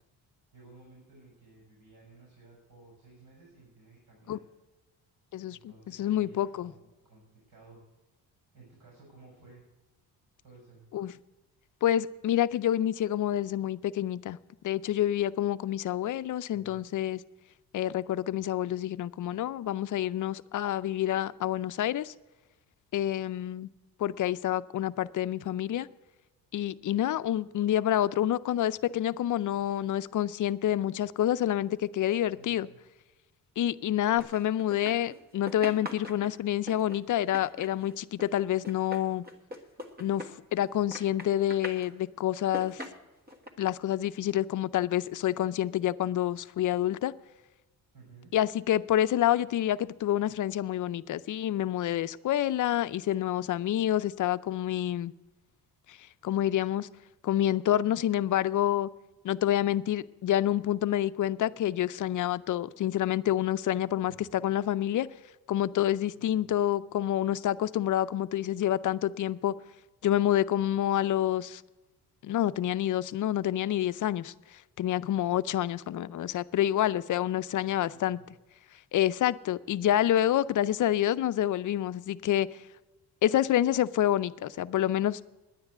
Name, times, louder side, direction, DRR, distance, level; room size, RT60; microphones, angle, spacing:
voice 1, 0.5-4.4 5.5-7.8 8.5-9.6 10.4-10.8 16.5-16.9 32.4-32.8 47.9-48.3 64.1-64.3 66.1-66.6 77.5-78.2, right 3 dB, 60° right, -2 dB, 5.6 m, -55 dB
voice 2, 5.3-5.7 6.0-6.7 10.9-11.1 11.8-14.4 14.6-17.2 17.7-22.1 22.9-23.7 24.0-25.9 26.5-32.7 33.6-39.2 40.0-42.9 43.6-47.1 48.3-55.1 55.9-56.0 56.2-56.9 57.2-58.9 59.2-64.1 64.4-65.1 65.5-69.5 70.0-71.6 72.2-78.2 78.9-82.5 83.2-85.2, left 12 dB, 55° left, 15 dB, 0.5 m, -28 dB
sound 1, 34.2-35.2 35.5-40.6 40.9-41.9 42.4-43.5, left 1 dB, 25° right, 1.7 m, -42 dB
10.5 x 9.7 x 7.9 m, 1.1 s
cardioid pair, 120°, 38 cm